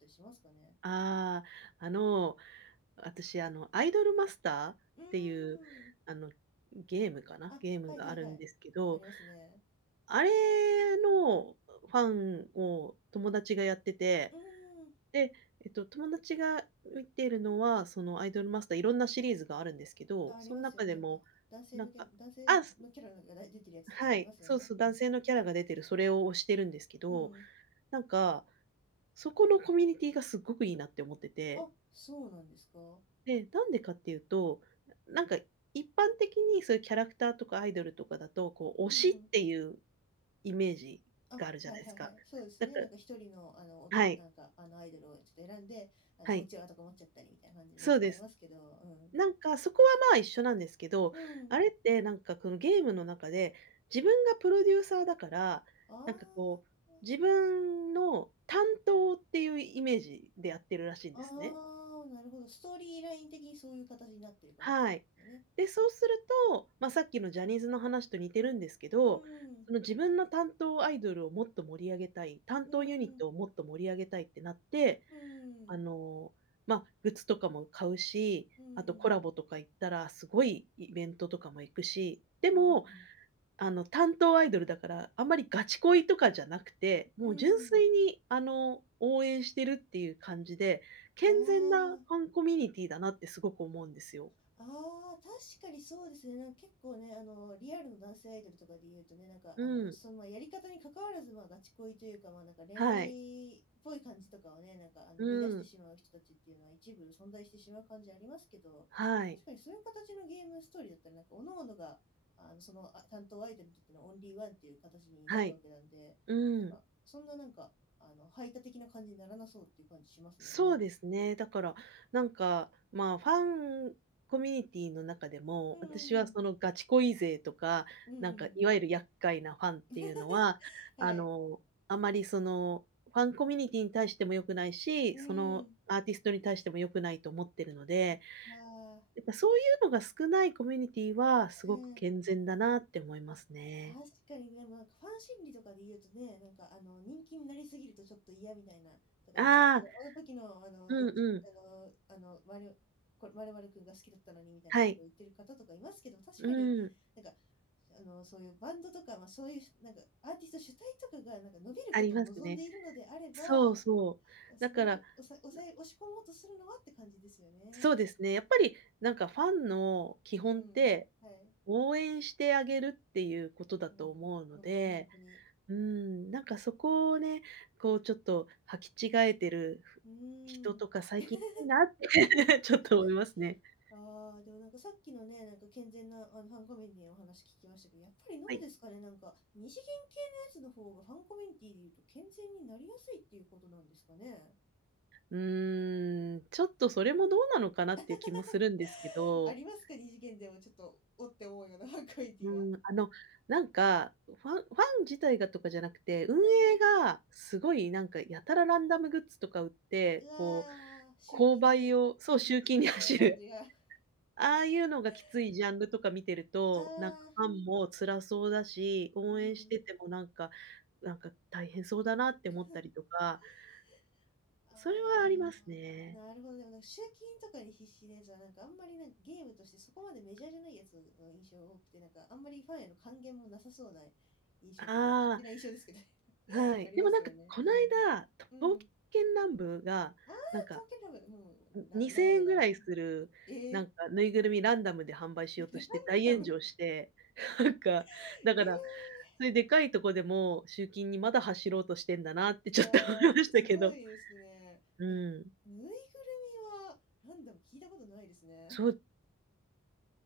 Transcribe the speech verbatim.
たりしますかね？ああ、あの、私、あの、アイドルマスターうっていう、ーん。あの、ゲームかな、あ、ゲームはいはいはい。があるんですけどありますね。あれのファンを友達がやってて、うーん。で、えっと、友達が見てるのは、そのアイドルマスター、いろんなシリーズがあるんですけど、あ、ありそんますよね。なんか、中でも、男性なんかのキャ男性あ、すのキャラがだい出てるやつとかありまはい、すよね。そうそう、男性のキャラが出てる、それを推してるんですけど、うん。なんか、そこのコミュニティがすっごくいいなって思ってて。あ、そうなんですか？で、なんでかっていうと、なんか一般的にそういうキャラクターとかアイドルとかだと、こう推しっうん。ていうイメージあ、があるじゃないすか。はいはいはい。そうですね。だからなんかひとりのあの、おはい。なんかあのアイドルをちょっと選んで、あの、はい。うちわとか持っちゃったりみたいな感じのイメージありそうです。ますけど、うん。なんかそこは、まあ、一緒なんですけど、うん。あれってなんかこのゲームの中で、自分がプロデューサーだから、あなんかこう、あ。自分の担当っていうイメージでやってるらしいんですね。ああ、なるほど。ストーリーライン的にそういう形になってるからってこはい。とね。で、そうすると、ま、さっきのジャニーズの話と似てるんですけうど、ん。その自分の担当アイドルをもっと盛り上げたい、担う当ユニッん。トをもっと盛り上げたいってなって、うあん。の、ま、グッズとかも買うし、うんうあとコラん。ボとか行ったらすごいイベントとかも行くし、でうんうも、ん。あの、担当アイドルだから、あんまりガチ恋とかじゃなくて、もう純うん。粋にあの、応援してるっていう感じで、あ健全なフあ。ァンコミュニティだなってすごく思うんですよ。ああ、確かにそうですね。なん結構ね、あの、リアルの男性アイドルとかで言うとね、なんかうあの、ん。そのやり方に関わらず、ま、ガチ恋というか、ま、なんか恋はい。愛っぽい感じとかをね、なんかあの、う見出してん。しまう人たちっていうのは一部存在してしまう感じありますけど、はい。確かにそういう形のゲームストーリーだったら、なんか各々が、あの、その、あ、担当アイドルにとってのオンリーワンっていう形になはい。るわけなんで、うん。なんか、そんななんか、あの、排他的な感じにならなそうっていう感じしますよそうね。ですね。だから、なんか、まあ、ファンコミュニティの中でも、うん。私はそのガチ恋勢とか、うんなんかいうん。わゆる厄介なファンっていうのは、あはい。の、あまりその、ファンコミュニティに対しても良くないし、うそのん。アーティストに対しても良くないと思ってるので、ああ。やっぱそういうのが少ないコミュニティはすごくうん。健全だなって思いまあ、すね。確かにね、ま、なんかファン心理とかで言うとね、なんかあの、人気になりすぎるとちょっと嫌みたいなとか、なんか、あのああ。あの時のあの、うんうん。あのあの、わるこ「○○君が好きだったのに」みたいなはい。ことを言ってる方とかいますけど、確うかに、ん。なんか、あの、そういうバンドとか、ま、そういうなんかアーティスト主体とかがなんか伸びるあことを望んりますね。でいるのであれば、そうそう。だから、そこにおさ抑え押し込もうとするのはって感じですよね。そうですね、やっぱりなんかファンの基本っうん、て、はい。応援してあげるっていうことだうん、と思うのほんとにほんで、とに。うーん、なんかそこをね、こうちょっと履き違えてるふうーん。人とか最近多いなってちょっと思いますね。ああ、でもなんかさっきのね、なんか健全なあの、ファンコミュニティのお話聞きましたけど、やっぱりどはい。うですかね、なんか、二次元系のやつの方がファンコミュニティで言うと健全になりやすいっていうことなんですかね？うーん、ちょっとそれもどうなのかなっていう気もするんですけど。ありますか？二次元でもちょっと、おって思うようなファンコミュニティは。うーん、あの、なんか、ファンファン自体がとかじゃなくて、運営がすごいなんかやたらランダムグッズとか売っうて、こう、わ、集購金に買をそう、集金に集金に走る。走る感じが。ああいうのがきついジャンルとか見てるあと、なんかあ。ファンも辛そうだし、応援してうん。てもなんかなんか大変そうだなって思ったりとかそれはありますああ、ね。なるほど、でもなんか集金とかに必死なやつはなんかあんまりなんゲームとしてそこまでメジャーじゃないやつの印象多くて、なんかあんまりファンへの還元もなさそうな印象というか、勝手あな印象ですけどね。あ、はい。ありでもなんかますよね。こうん。ないだ、刀剣うん。乱舞がああ、なんか、刀剣乱舞、もう、ん、なにせんえんぐらい何年前の。する、ええ。なんかぬいぐるみランダムで販売しようとラして大ンダム。炎上して、なんか、だかえら、そういうえ。でかいとこでも集金にまだ走ろうとしてんだなってちょっと思いああ、ましたすけど。ごいですね。え、ぬうん。いぐるみはランダム聞いたことないですね。そう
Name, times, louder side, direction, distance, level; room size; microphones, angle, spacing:
voice 1, 0.0-0.7 5.0-5.9 7.5-8.4 8.9-9.6 14.3-14.9 20.3-21.0 21.5-25.0 27.1-27.4 31.5-33.0 38.8-39.3 41.3-43.9 44.2-49.1 51.1-51.6 55.9-56.6 56.9-57.1 61.1-64.7 65.2-65.4 69.1-69.7 72.6-73.2 75.1-75.8 78.6-79.1 82.5-83.0 87.2-87.8 91.3-92.0 94.6-106.0 106.3-108.8 109.5-111.9 112.4-116.1 116.7-116.8 117.1-117.7 118.0-120.8 125.7-126.3 128.1-128.6 129.9-131.3 135.1-135.7 138.5-139.0 141.7-142.0 143.3-143.4 143.8-149.0 149.3-152.7 153.2-156.7 157.2-157.3 157.9-163.8 164.5-167.9 170.5-170.8 171.2-171.5 173.9-174.3 174.5-175.4 180.0-180.8 181.2-181.7 183.9-194.5 198.1-198.5 198.8-202.7 206.4-206.8 210.2-211.9 212.5-213.7 215.1-215.5 216.7-217.4 219.3-219.7 222.7-222.8 223.4-224.0 224.7-225.6 226.1-234.1 234.6-236.1 236.5-238.0 238.5-238.9 240.3-242.8 243.5-243.8 245.7-246.5 248.1-249.4 252.7-253.3 253.6-254.8 255.1-255.2 255.6-256.9 257.2-258.8, left 1 dB, 20° left, 1.2 m, -49 dB
voice 2, 0.8-2.6 3.0-4.7 5.1-5.6 6.1-6.3 6.7-8.5 8.8-9.2 10.1-14.3 15.1-15.3 15.8-21.2 21.7-21.9 22.5-22.6 23.9-27.3 27.9-28.4 29.2-31.6 33.3-34.6 35.1-35.4 35.7-39.8 40.4-41.0 41.4-41.5 42.0-42.1 42.8-42.9 43.9-44.2 46.3-46.4 47.8-48.2 49.1-51.1 51.5-53.5 53.9-55.6 56.4-56.6 57.0-61.2 61.4-61.5 64.6-65.0 65.6-69.2 69.7-75.0 75.7-76.3 76.7-78.4 79.0-82.1 82.4-83.1 83.6-94.3 99.6-99.9 102.8-103.1 105.2-105.6 108.9-109.4 115.3-115.5 116.3-116.8 120.4-122.7 122.9-123.9 124.3-130.5 131.0-131.6 131.9-132.8 133.1-135.6 135.9-138.5 139.3-143.9 149.4-149.8 150.9-151.4 154.7-155.0 156.4-156.9 161.9-162.6 163.5-165.0 167.7-168.7 169.0-171.0 171.7-175.0 175.7-179.8 180.6-181.2 181.6-183.5 188.5-188.6 195.3-198.0 198.3-198.8 199.2-199.5 202.4-204.1 204.4-209.2 209.5-210.6 211.3-213.3 214.4-217.1 217.4-221.2 221.5-222.6 223.1-223.8 224.8-226.1 234.8-235.4 236.5-237.2 237.5-238.2 238.6-238.8 239.1-240.1 241.7-243.3 243.7-245.7 246.1-247.1 247.4-248.8 249.4-253.9 255.0-255.4 258.7-258.9, right 6 dB, 45° right, 0.3 m, -31 dB
3.8 x 3.3 x 3.0 m
head